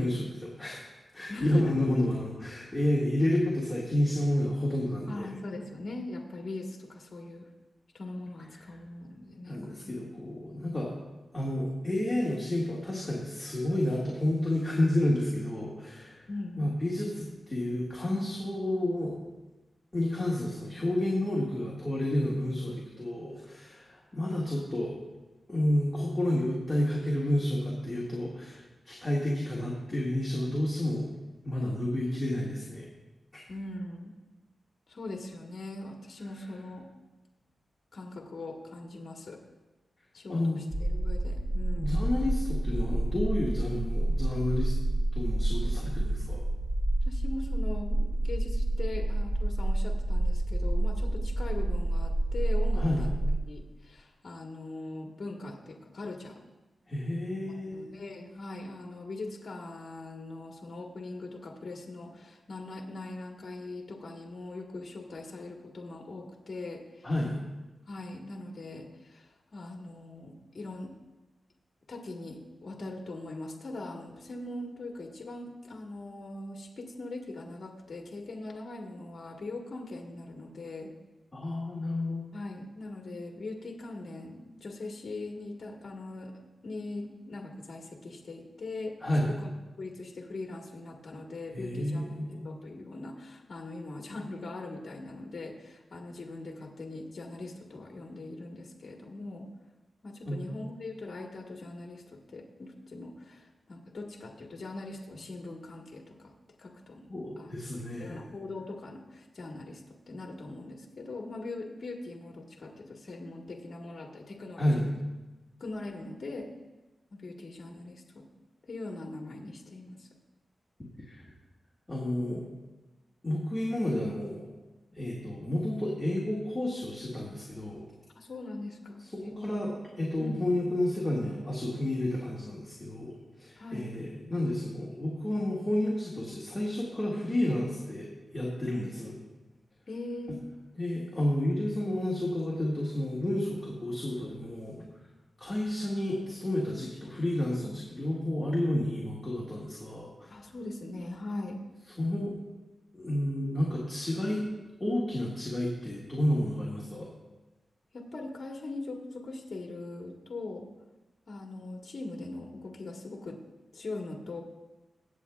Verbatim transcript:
文章ですよ。今のものは エーアイ で入れることさえ気にしたものがほとんどなんで。ああ、そうですよね。やっぱり美術とかそういう人のものを扱うものなんでね。なんですけど、こうなんかあの エーアイ の進歩は確かにすごいなと本当に感じるんですけど、うん、まあ、美術っていう鑑賞に関するその表現能力が問われるような文章でいくと、まだちょっと、うん、心に訴えかける文章かっていうと機械的かなっていう印象がどうしてもまだ拭いきれないですね。うん、そうですよね。私もその感覚を感じます。仕事をしている上で。うん、ジャーナリストっていうのはどういうジャンルのジャーナリストの仕事されてるんですか？私もその芸術って徹さんおっしゃってたんですけど、まあ、ちょっと近い部分があって音楽だったり、はい、あの文化っていうかカルチャーなので、はい、あの美術館のそのオープニングとかプレスの内覧会とかにもよく招待されることも多くて、はいはい、なのであのいろん多岐にわたると思います。ただ専門というか一番あの執筆の歴が長くて経験が長いものは美容関係になるので、ああ、なるほど。はい、なのでビューティー関連女性誌にいたあのに長く在籍していて、はい、それから独立してフリーランスになったのでビューティージャーナリストというようなあの今はジャンルがあるみたいなので、あの自分で勝手にジャーナリストとは呼んでいるんですけれども、まあ、ちょっと日本語で言うとライターとジャーナリストってどっちもなんかどっちかっていうとジャーナリストは新聞関係とかって書くと思う、そうですね、報道とかのジャーナリストってなると思うんですけど、まあ、ビュ、ビューティーもどっちかっていうと専門的なものだったりテクノロジーに含まれるので、はい、ビューティージャーナリストっていうような名前にしています。あの僕今まであのえーと、もともと英語講師をしてたんですけど、あ、そうなんですか。そこから、えーと、翻訳の世界に足を踏み入れた感じなんですけど、はい、えー、なんですけど僕はもう翻訳者として最初からフリーランスでやってるんです。えー、で、あのゆりえさんのお話を伺ってると、その文章を書くお仕事でも会社に勤めた時期とフリーランスの時期両方あるように今伺ったんですが、あ、そうですね、はい。その、うん、なんか違い大きな違いってどんなものがありますか？やっぱり会社に属しているとあのチームでの動きがすごく強いのと、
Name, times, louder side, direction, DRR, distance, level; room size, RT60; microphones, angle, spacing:
voice 1, 0.0-5.3 9.5-10.9 11.3-16.2 16.6-19.2 19.9-25.0 25.5-31.1 31.4-32.9 33.3-33.4 40.3-40.6 41.8-44.7 45.1-46.4 52.8-53.0 56.9-58.0 67.0-67.3 81.3-82.2 89.0-89.3 91.5-92.5 100.3-100.4 107.1-108.2 114.6-114.9 121.1-121.2 121.9-122.4 123.2-124.5 124.9-127.8 129.1-139.2 140.8-144.9 145.4-150.3 152.0-152.3 152.9-154.4 154.8-157.1, left 1 dB, 15° left, -5 dB, 1.9 m, -30 dB
voice 2, 1.3-1.8 5.1-7.5 7.9-10.0 16.3-16.6 33.5-34.1 34.9-36.9 37.9-39.4 40.1-42.0 47.0-53.1 53.4-56.4 57.5-67.1 67.9-70.9 71.9-80.9 82.3-89.0 89.3-92.2 92.4-99.5 100.0-106.3 106.6-107.1 107.4-107.5 108.0-114.9 115.6-116.5 117.1-118.3 118.6-120.1 128.2-129.6 130.2-130.4 133.6-133.9 139.9-140.4 150.3-151.6 157.9-160.7 161.3-163.4 163.7-164.4, left 2 dB, 50° left, 1 dB, 1.4 m, -41 dB
sound 1, 40.7-53.4, right 1 dB, 50° right, 1.1 m, -29 dB
22.5 x 8.3 x 2.4 m, 1.1 s
wide cardioid pair, 120°, 0 cm